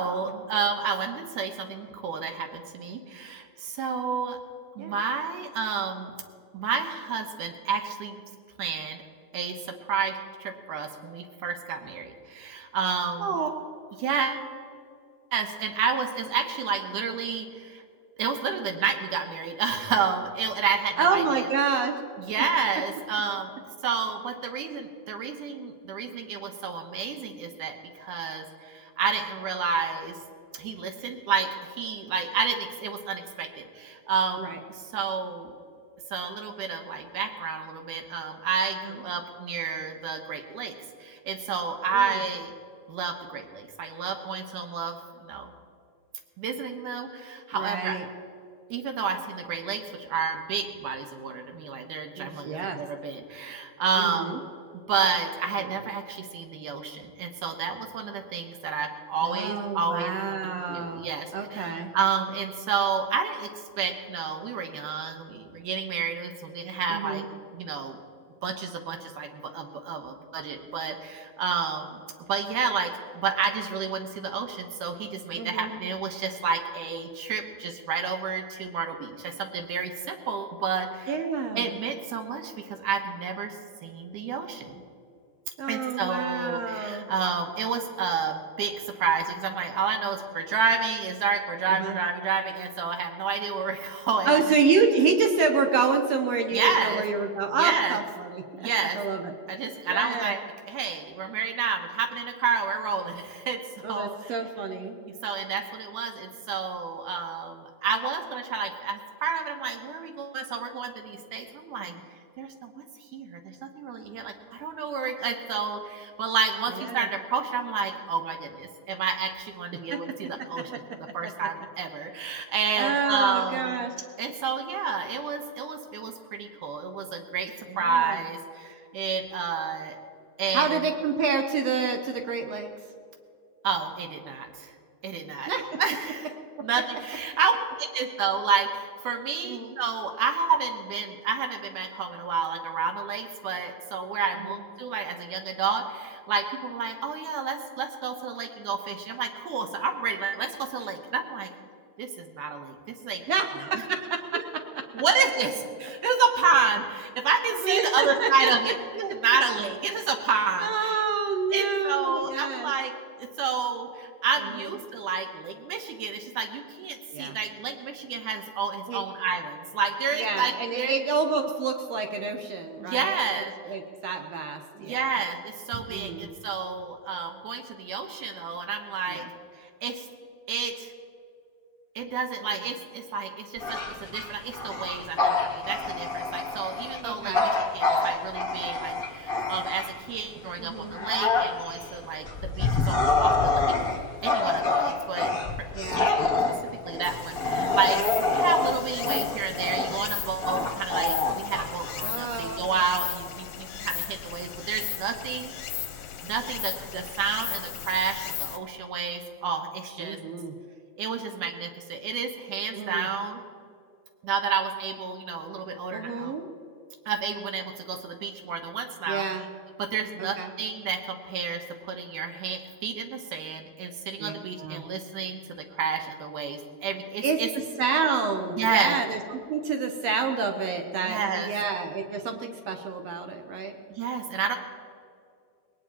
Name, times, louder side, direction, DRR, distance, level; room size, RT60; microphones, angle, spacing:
voice 1, 0.0-4.4 4.8-6.1 6.5-8.2 8.6-9.0 9.3-9.6 9.9-13.3 14.0-14.5 15.3-17.8 18.2-21.5 22.2-23.5 23.8-30.2 30.5-34.5 34.9-35.6 36.1-40.7 41.0-42.5 42.9-45.5 46.4-48.0 48.7-54.4 54.9-61.3 61.5-63.5 63.8-67.2 67.5-68.0 68.4-72.0 72.3-81.1 81.5-83.5 83.8-84.8 85.7-94.5 96.5-97.0 97.6-98.0 98.6-99.0 99.5-103.6 103.9-104.3 105.1-111.9 112.4-112.7 113.1-120.8 121.1-123.8 124.2-130.0 130.4-130.8 133.6-134.7 135.0-135.5 135.8-136.3 136.6-151.5 152.0-153.2 154.9-161.0 161.5-162.9 163.2-170.9 172.8-173.8 174.8-179.2 179.6-180.1 180.5-180.9 182.0-192.3 192.6-193.8 194.2-195.4 196.0-196.3 196.8-205.5 206.2-210.2 211.0-213.4 214.2-216.3 217.1-219.5 219.8-225.4 225.7-227.5 228.6-229.0 231.0-231.5 233.9-234.6, right 6 dB, 90° right, 5 dB, 2.6 m, -30 dB
voice 2, 13.2-13.5 21.0-22.0 22.4-22.5 34.4-34.6 38.8-39.0 41.9-42.2 47.5-48.0 52.2-52.8 54.0-54.4 55.6-55.7 59.2-61.9 66.9-67.3 75.3-75.7 81.1-81.8 85.6-87.1 91.7-92.0 94.3-99.3 99.9-100.4 103.8-105.0 111.8-112.0 116.7-117.1 119.9-120.0 120.6-120.8 121.2-121.3 122.8-123.9 127.7-128.2 130.5-132.7 135.5-135.8 139.4-139.8 144.4-144.6 153.3-154.5 157.5-158.5 160.6-162.7 164.4-164.7 167.1-167.4 168.9-169.0 170.1-175.1 175.7-176.3 179.1-179.3 182.4-182.6 187.0-187.5 190.6-191.0 195.7-196.1 202.0-202.8 210.0-210.5 212.7-213.1 215.9-216.5 219.1-219.4 220.2-220.5 224.2-224.8 227.2-233.7, right 5 dB, 70° right, 5 dB, 1.7 m, -28 dB
Bark / Growling, 183.6-190.1 190.6-202.5, left 3 dB, 90° left, 0.5 m, -27 dB
Stream, 197.0-208.6, left 10 dB, 70° left, 1.5 m, -36 dB
20.5 x 18.5 x 2.9 m, 2.5 s
omnidirectional pair, 3.6 m